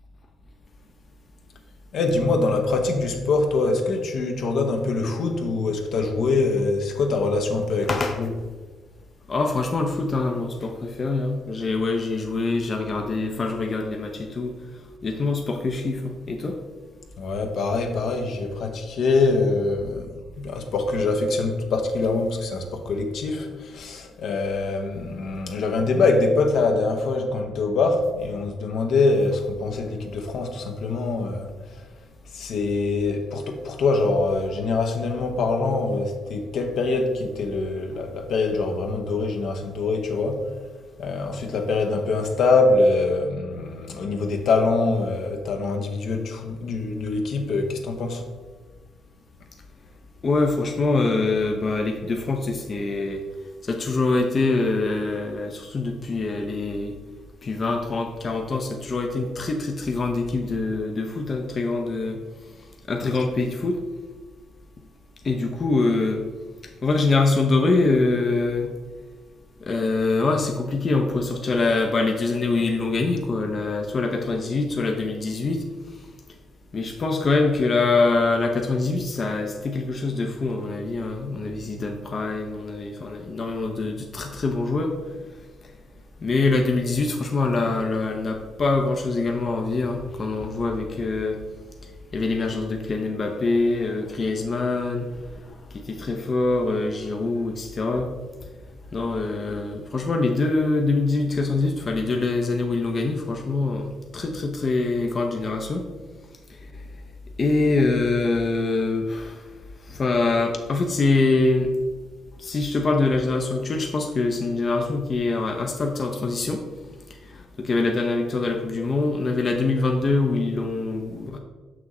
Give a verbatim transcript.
Eh, dis-moi, dans la pratique du sport, toi, est-ce que tu, tu regardes un peu le foot ou est-ce que tu as joué? euh, C'est quoi ta relation un peu avec le football? Ah, franchement, le foot, hein, mon sport préféré, hein. J'ai ouais, j'ai joué, j'ai regardé, enfin, je regarde les matchs et tout. Honnêtement, sport que je kiffe, hein. Et toi? Ouais, pareil, pareil, j'ai pratiqué. Euh, un sport que j'affectionne tout particulièrement parce que c'est un sport collectif. Euh, J'avais un débat avec des potes là, la dernière fois quand on était au bar et on se demandait euh, ce qu'on pensait de l'équipe de France tout simplement. euh, C'est pour, to- pour toi, genre euh, générationnellement parlant, euh, c'était quelle période qui était le, la, la période genre vraiment dorée, génération dorée, tu vois? Euh, ensuite, la période un peu instable, euh, au niveau des talents, euh, talents individuels du, foot- du- de l'équipe, euh, qu'est-ce que t'en penses? Ouais, franchement, euh, bah, l'équipe de France, c'est, c'est- ça a toujours été, euh, surtout depuis euh, les depuis vingt, trente, quarante ans, ça a toujours été une très très très grande équipe de, de foot, hein, une très grande, un très grand pays de foot. Et du coup, euh, en vrai, génération dorée, euh, euh, ouais, c'est compliqué. On pourrait sortir la, bah, les deux années où ils l'ont gagné, quoi, la- soit la quatre-vingt-dix-huit, soit la deux mille dix-huit. Mais je pense quand même que la, la quatre-vingt-dix-huit, ça, c'était quelque chose de fou, à mon avis, hein. On avait Zidane Prime, on avait, enfin, on avait énormément de, de très très bons joueurs. Mais la deux mille dix-huit, franchement, elle a- elle a- elle n'a pas grand-chose également à envier, hein. Quand on voit avec... euh, il y avait l'émergence de Kylian Mbappé, euh, Griezmann, qui était très fort, euh, Giroud, et cetera. Non, euh, franchement, les deux deux mille dix-huit quatre-vingt-dix-huit, enfin les deux les années où ils l'ont gagné, franchement, très très très grande génération. Et euh, enfin, en fait, c'est si je te parle de la génération actuelle, je pense que c'est une génération qui est instable, tu sais, en transition. Donc il y avait la dernière victoire de la Coupe du Monde, on avait la deux mille vingt-deux où ils l'ont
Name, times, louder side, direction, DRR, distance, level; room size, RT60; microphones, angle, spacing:
voice 1, 1.9-7.9 8.2-8.3 17.2-31.9 32.3-40.5 41.0-48.2, left 3 dB, 70° left, 4 dB, 0.8 m, -24 dB
voice 2, 9.3-14.5 15.0-16.6 50.2-53.2 53.7-56.9 57.4-62.2 62.9-63.8 65.2-66.2 66.8-68.7 69.6-75.6 76.7-84.9 86.2-91.4 92.1-95.1 95.7-98.1 98.9-103.9 104.1-105.8 107.4-109.4 109.9-111.7 112.4-116.6 117.3-121.4, left 3 dB, 40° left, 2 dB, 0.6 m, -24 dB
6.3 x 6.0 x 3.0 m, 1.4 s
cardioid pair, 90°, 0 cm